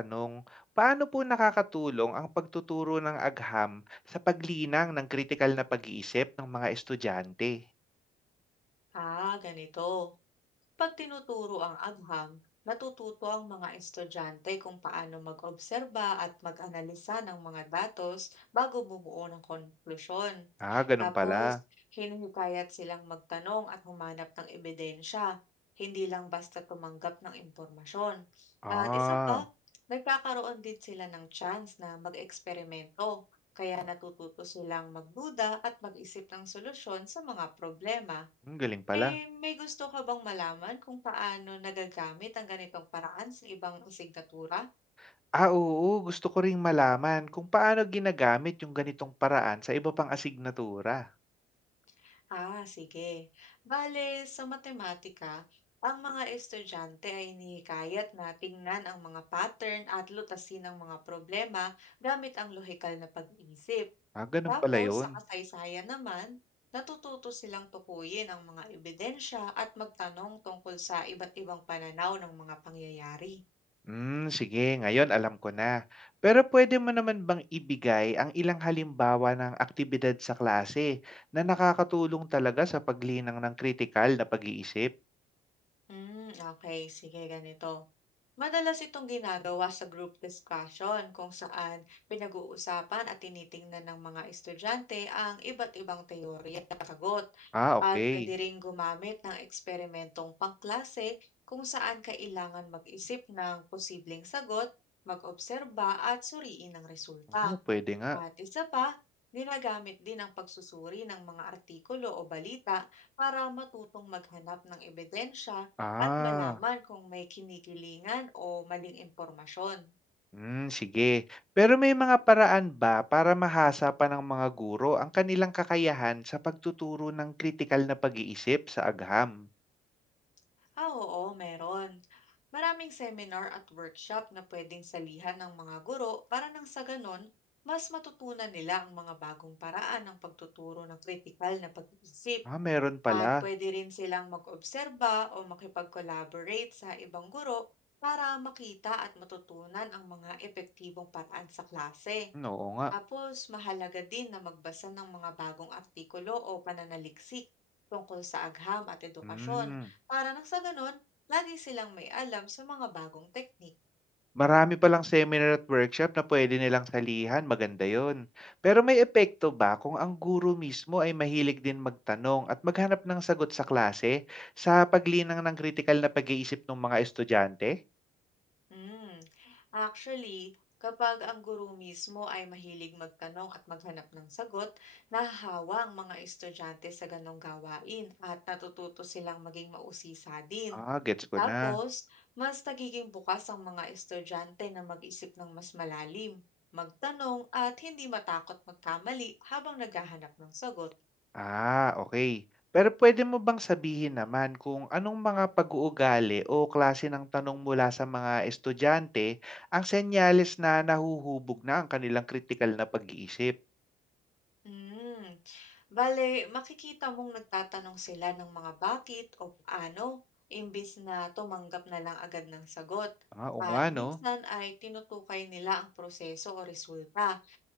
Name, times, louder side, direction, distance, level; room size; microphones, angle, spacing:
voice 1, 0.0-7.6 20.6-21.6 28.6-29.4 38.5-39.1 45.3-51.1 64.2-65.1 73.9-84.9 97.5-98.3 107.7-108.2 115.8-116.5 120.3-129.5 142.5-143.4 152.4-152.9 159.3-159.8 164.4-177.8 190.7-191.1 191.5-191.7 201.3-202.4 202.7-213.5 223.4-224.2, left 1 dB, 5° left, 0.3 m, -28 dB
voice 2, 8.9-10.1 10.8-12.4 12.7-21.5 21.9-25.4 25.8-29.5 29.9-33.2 33.6-38.3 38.9-44.7 52.0-54.9 55.2-55.4 55.8-63.8 64.5-65.0 65.3-66.4 66.7-73.4 85.9-87.8 88.4-97.5 97.8-101.2 101.5-104.7 105.1-107.6 108.1-109.0 109.3-115.7 116.0-119.9 130.8-132.2 132.5-137.3 137.6-142.4 143.1-147.6 148.0-150.5 150.8-152.3 152.9-157.4 157.9-161.0 161.3-163.7 178.7-180.5 180.8-190.8 191.4-196.4 196.7-198.4 198.7-200.9 214.6-220.2 220.5-223.1 223.6-227.6, left 6 dB, 45° left, 1.0 m, -37 dB
6.6 x 2.7 x 2.5 m
cardioid pair, 110°, 17 cm